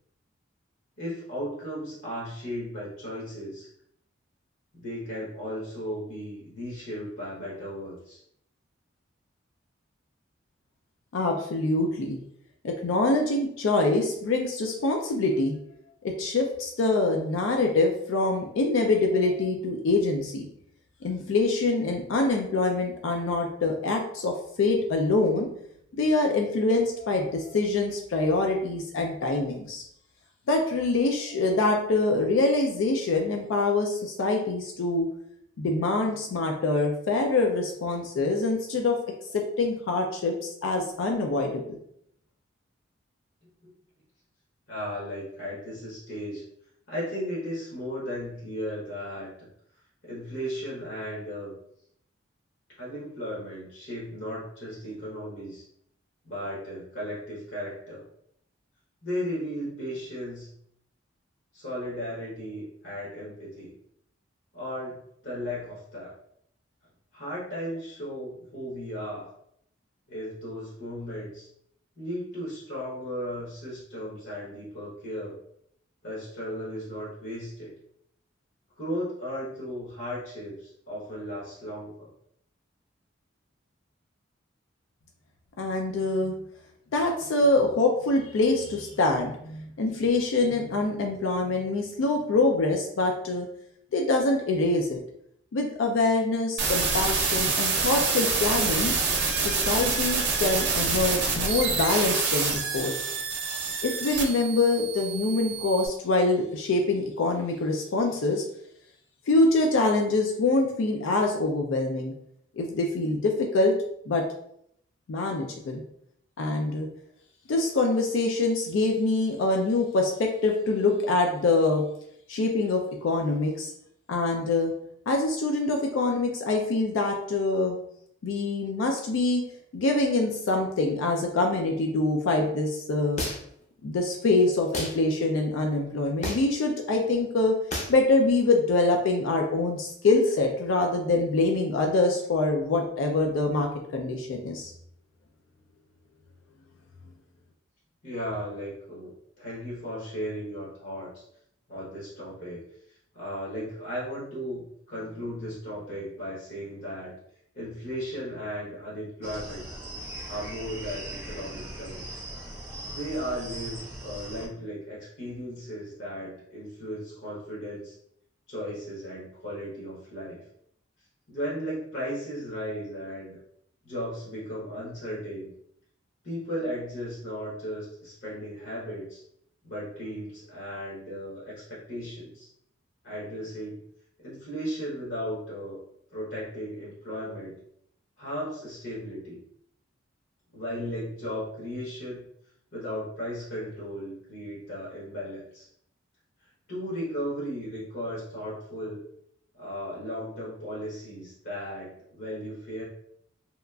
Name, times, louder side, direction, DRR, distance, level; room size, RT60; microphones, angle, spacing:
voice 1, 1.0-3.7 4.7-8.2 43.6-43.7 44.7-46.4 46.9-49.3 50.0-51.5 52.7-55.6 56.2-58.0 59.0-60.5 61.5-63.8 64.5-66.2 67.1-69.3 70.1-71.5 72.0-75.4 76.0-77.7 78.8-82.1 148.0-151.2 151.7-152.6 152.9-157.1 157.5-159.7 160.3-162.2 162.9-167.9 168.5-170.4 171.3-173.4 173.8-175.5 176.2-179.2 179.6-182.5 183.0-183.8 184.2-185.8 186.1-187.5 188.2-189.4 190.5-192.2 192.7-195.7 196.7-199.0 199.5-202.8, equal, 70° left, -7 dB, 1.0 m, -36 dB
voice 2, 11.1-12.2 12.6-15.6 16.0-20.5 21.0-25.5 25.9-29.8 30.5-35.1 35.6-39.0 39.3-41.8 85.6-86.3 86.9-93.5 93.9-95.0 95.5-98.9 99.4-103.0 103.8-108.4 109.3-112.1 112.6-113.7 114.1-114.2 115.1-115.8 116.4-116.9 117.5-121.8 122.3-123.7 124.1-124.7 125.1-127.8 128.2-129.4 129.7-133.2 133.8-137.6 137.9-144.7, left 2 dB, 90° left, 2 dB, 0.4 m, -25 dB
sound 1, 96.6-105.9, right 4 dB, 60° right, 0.6 m, -27 dB
sound 2, 133.2-133.6 134.7-135.0 136.2-136.6 137.7-138.0, left 1 dB, 35° left, 0.5 m, -31 dB
sound 3, 159.2-164.5, right 1 dB, 15° right, 0.4 m, -40 dB
2.9 x 2.4 x 2.3 m, 0.70 s
head